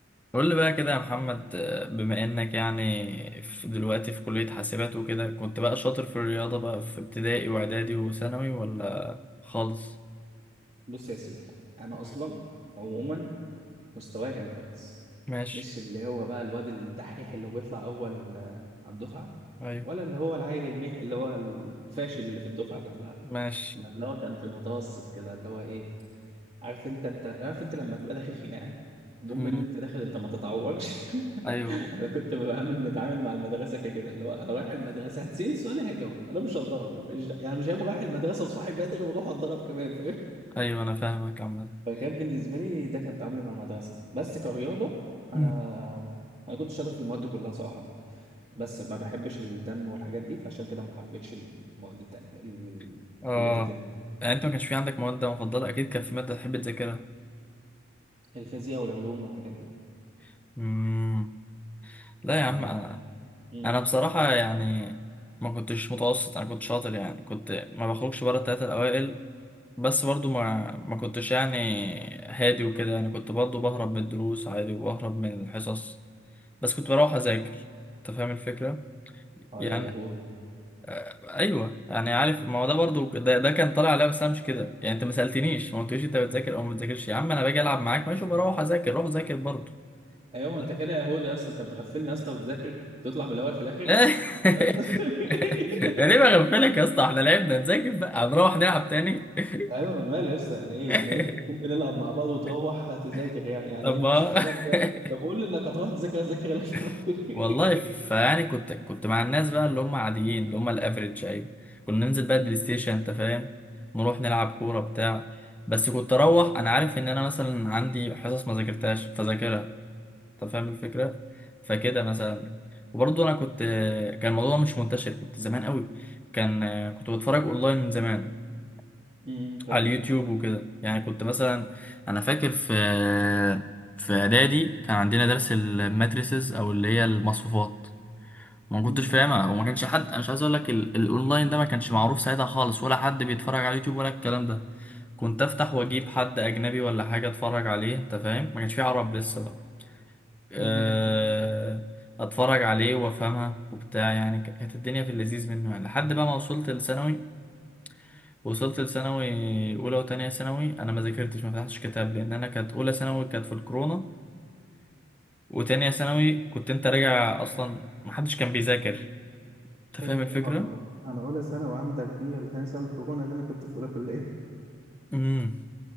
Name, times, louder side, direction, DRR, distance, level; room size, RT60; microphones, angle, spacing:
voice 1, 0.3-9.2 9.5-9.9 12.0-12.2 15.3-15.6 19.6-19.9 23.2-23.7 29.4-29.6 31.4-31.9 40.6-41.7 45.3-45.6 53.2-53.7 54.2-57.0 60.6-61.3 61.8-63.0 63.6-64.9 65.4-69.2 69.8-76.0 76.6-77.6 78.0-78.8 79.6-79.9 80.9-89.7 93.9-95.0 95.5-99.7 100.9-101.3 103.8-104.9 106.7-106.9 107.3-107.8 108.1-111.5 111.9-113.5 113.9-115.2 115.7-119.7 120.4-121.2 121.7-122.5 122.9-128.3 129.7-133.7 134.0-137.7 138.3-149.6 150.5-151.8 152.2-157.2 158.4-164.1 165.5-169.0 169.9-170.7 175.1-175.6, left 1 dB, 10° left, 11 dB, 0.6 m, -27 dB
voice 2, 10.9-11.4 11.8-12.4 12.8-13.3 13.9-14.9 15.5-19.3 19.8-23.2 23.7-25.9 26.6-28.7 29.2-40.2 41.9-45.0 45.3-46.2 46.5-47.8 48.1-48.2 48.5-53.0 53.3-53.8 58.3-59.7 62.3-63.0 63.5-63.8 79.5-80.3 90.3-92.7 93.0-93.9 94.5-96.2 99.7-101.2 101.5-104.8 105.1-107.6 112.4-112.5 129.2-129.9 138.8-139.1 150.6-151.1 170.0-174.3, right 1 dB, 30° right, -2 dB, 2.0 m, -33 dB
23.5 x 19.0 x 8.0 m, 2.4 s
head